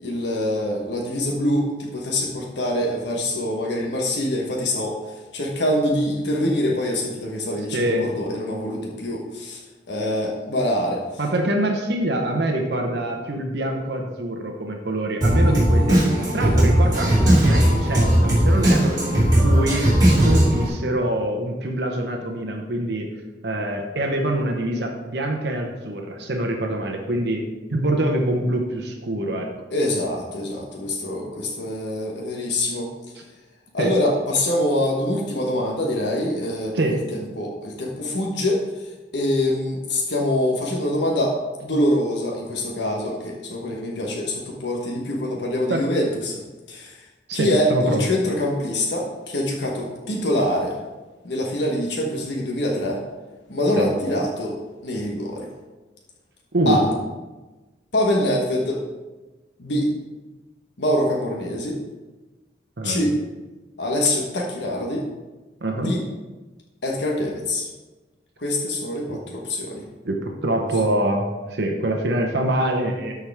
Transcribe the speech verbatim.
il- la divisa blu ti potesse portare verso magari il Marsiglia. Infatti stavo cercando di intervenire, poi ho sentito che stavi dicendo Sì. Bordeaux e non ho voluto più eh, barare. Ma perché il Marsiglia a me ricorda più il bianco-azzurro come colori, almeno di quei tempi. Tra l'altro ricorda anche una Vicenza, se non erro, in cui vissero un più blasonato Milan, quindi, eh, e avevano una divisa bianca e azzurra, se non ricordo male, quindi il Bordeaux aveva un blu più scuro, ecco. Esatto, esatto, questo, questo è, è verissimo. Sì, Allora, passiamo ad un'ultima domanda, direi, eh, perché il sì, tempo, il tempo fugge e stiamo facendo una domanda dolorosa in questo caso, che sono quelle che mi piace sottoporti di più quando parliamo di per- Juventus. Chi sì, è sono il pronto. centrocampista che ha giocato titolare nella finale di Champions League duemilatré, ma non ha Sì. tirato nei rigori? A. Uh, Pavel Nedved. B. Mauro Camoranesi. eh, C. Alessio Tacchinardi. uh-huh. D. Edgar Davids. Queste sono le quattro opzioni. E purtroppo sì, quella finale fa male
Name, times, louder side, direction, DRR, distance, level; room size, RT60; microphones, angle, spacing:
voice 1, 0.0-5.0 5.3-9.6 9.9-11.0 29.7-32.9 33.7-36.7 37.1-38.6 39.1-46.4 46.7-46.9 47.3-50.8 51.2-53.0 53.5-55.5 56.7-56.8 57.9-58.8 59.6-59.9 60.8-61.8 62.8-63.2 63.8-65.0 65.7-66.0 66.8-67.7 68.4-69.8, left 1 dB, 70° left, -2 dB, 1.2 m, -24 dB
voice 2, 7.7-8.1 11.2-16.0 16.3-23.1 23.4-29.5 33.8-34.0 36.7-37.1 45.7-45.8 47.3-48.1 53.8-53.9 56.5-56.9 62.8-63.0 65.6-65.9 70.0-73.1, right 1 dB, 60° right, 2 dB, 0.9 m, -25 dB
Drum kit, 15.2-20.7, right 1 dB, 20° right, 2.7 m, -17 dB
13.0 x 4.7 x 3.5 m, 1.2 s
head